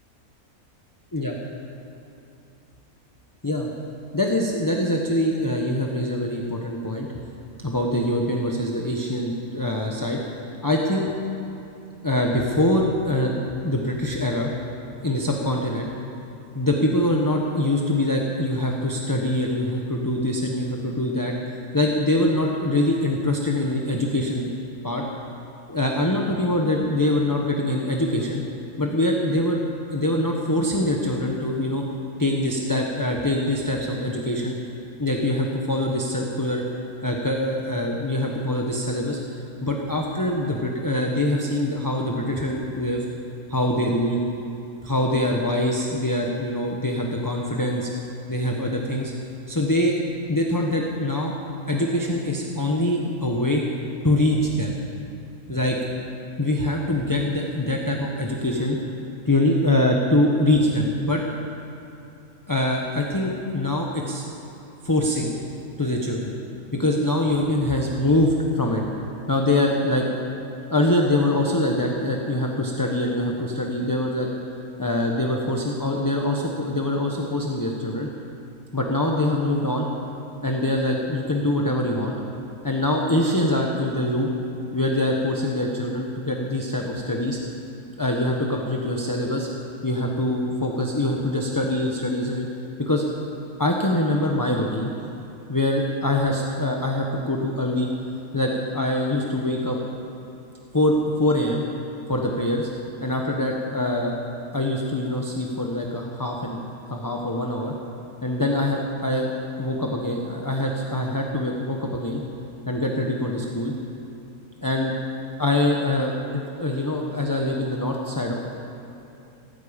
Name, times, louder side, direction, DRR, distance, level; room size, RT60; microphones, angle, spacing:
voice 1, 4.1-7.1 7.6-10.2 10.6-11.1 12.0-14.5 15.0-15.9 16.5-24.5 24.8-25.0 25.7-28.4 28.8-29.6 29.9-31.8 32.2-34.5 35.0-36.6 37.0-43.0 43.5-44.2 44.8-47.9 48.3-49.1 49.5-50.0 50.3-51.4 51.7-53.6 54.0-54.8 55.5-55.8 56.4-58.8 59.3-61.2 62.5-64.3 64.8-65.3 65.8-66.3 66.7-68.8 69.3-70.1 70.7-74.3 74.8-78.1 78.7-79.9 80.4-82.2 82.6-84.3 84.7-87.4 88.0-92.5 92.8-93.1 93.6-94.9 95.5-97.9 98.3-99.8 100.7-101.6 102.1-102.7 103.0-104.2 104.5-106.6 106.9-107.7 108.2-109.3 109.6-112.2 112.7-113.7 114.6-114.9 115.4-116.1 116.6-118.3, left 1 dB, 15° left, 0 dB, 1.0 m, -24 dB
16.5 x 15.5 x 5.2 m, 2.8 s
omnidirectional pair, 1.5 m